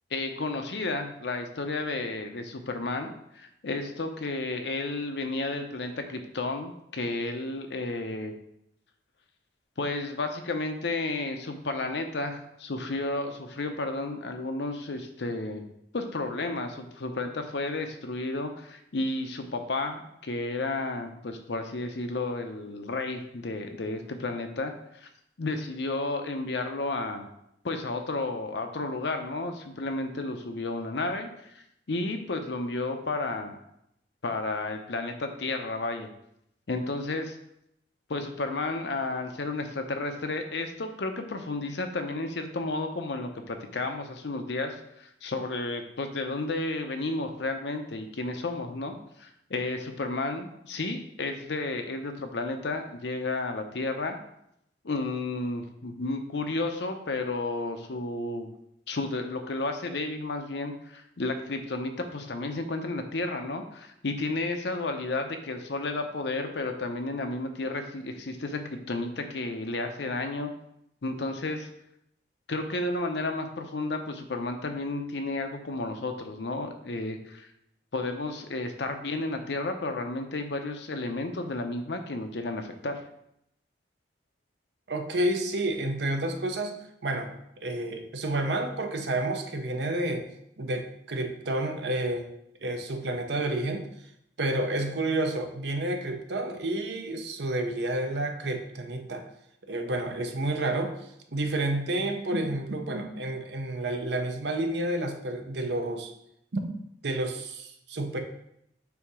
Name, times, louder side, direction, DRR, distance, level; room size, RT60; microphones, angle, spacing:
voice 1, 0.1-8.3 9.8-15.6 15.9-25.1 25.4-27.3 27.6-33.6 34.2-36.1 36.7-37.4 38.1-54.2 54.8-58.5 58.9-70.5 71.0-71.7 72.5-77.5 77.9-83.0, left 2 dB, 65° left, 6 dB, 0.7 m, -32 dB
voice 2, 84.9-86.8 87.0-90.2 90.6-92.3 92.6-93.8 94.4-99.2 99.7-106.1 106.5-106.7 107.0-108.2, right 1 dB, 65° right, 5 dB, 0.8 m, -30 dB
6.9 x 2.8 x 4.8 m, 0.77 s
head